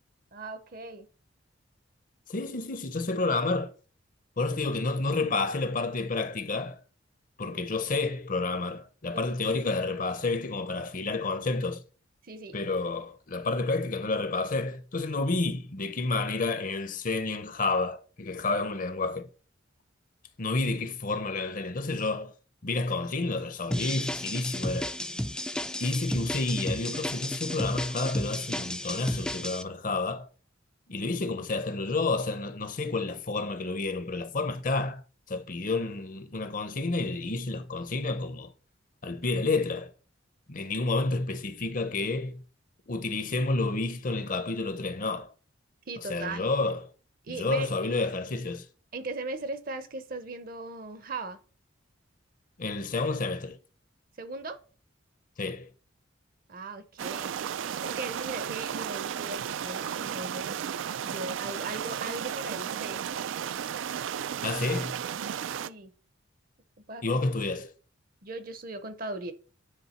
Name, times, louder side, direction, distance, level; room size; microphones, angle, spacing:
voice 1, 0.3-1.1 9.1-9.6 12.2-12.6 45.9-46.4 47.2-48.0 48.9-51.4 54.2-54.6 56.5-57.3 57.8-60.6 61.0-63.0 65.6-65.9 66.9-67.2 68.2-69.3, right 3 dB, 45° right, 0.7 m, -38 dB
voice 2, 2.3-3.7 4.4-6.8 7.4-11.8 12.5-19.3 20.4-22.3 22.6-24.9 25.8-30.3 30.9-35.0 35.3-38.5 39.0-39.9 40.5-42.4 42.9-45.3 46.1-46.8 47.3-48.7 52.6-53.6 55.4-55.7 64.4-65.0 67.0-67.7, left 3 dB, 40° left, 0.7 m, -30 dB
Basic Break, 23.7-29.6, left 1 dB, 5° left, 0.3 m, -33 dB
sound 1, 57.0-65.7, right 8 dB, 75° right, 0.3 m, -34 dB
9.8 x 3.5 x 4.3 m
head